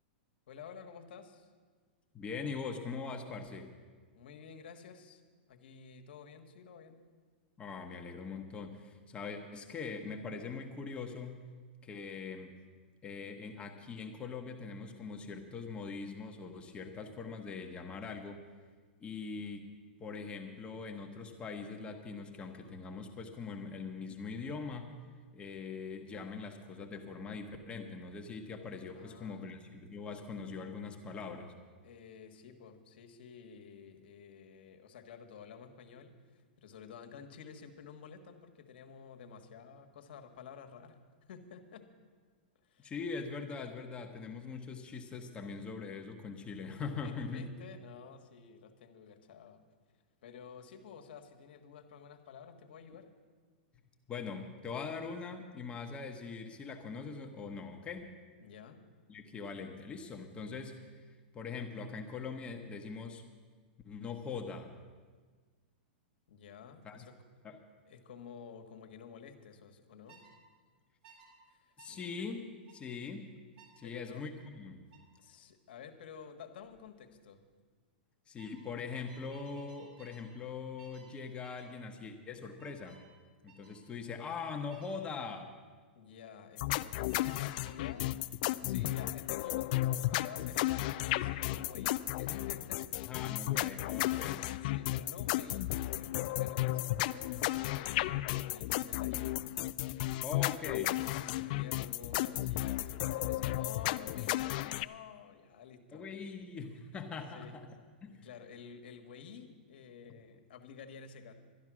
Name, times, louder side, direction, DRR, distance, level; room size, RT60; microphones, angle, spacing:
voice 1, 0.5-1.5 4.1-5.2 5.5-7.0 28.9-29.9 31.8-41.9 42.6-42.9 47.0-49.6 50.2-53.1 58.4-58.8 66.3-67.2 67.9-70.3 71.5-72.3 73.8-74.2 75.2-77.4 85.9-93.1 93.9-99.3 101.2-106.0 107.3-107.6 108.1-111.3, left 6 dB, 70° left, 5 dB, 1.4 m, -52 dB
voice 2, 2.1-3.7 7.6-11.4 11.8-12.5 13.0-18.4 19.0-19.7 20.0-24.9 25.3-31.5 42.8-47.5 54.1-58.1 59.1-60.8 61.3-63.2 63.8-64.7 66.8-67.1 67.4-67.6 71.8-73.3 73.8-74.8 78.3-83.0 83.4-85.5 88.7-88.8 93.1-94.4 100.2-101.0 105.9-107.7 108.0-108.3, left 5 dB, 20° left, 3 dB, 1.0 m, -42 dB
sound 1, 70.1-70.3 71.0-71.3 71.8-72.0 72.7-72.9 73.6-73.8 74.9-75.1 76.6-76.8 77.1-77.5 78.4-80.3 80.8-81.1 81.4-81.7 82.6-83.1 83.5-83.8 84.7-85.0 86.8-88.1, right 5 dB, 60° right, 4.1 m, -61 dB
sound 2, 86.6-104.9, left 16 dB, 50° left, 0.4 m, -34 dB
12.5 x 11.0 x 6.2 m, 1.5 s
hypercardioid pair, 135°, 6 cm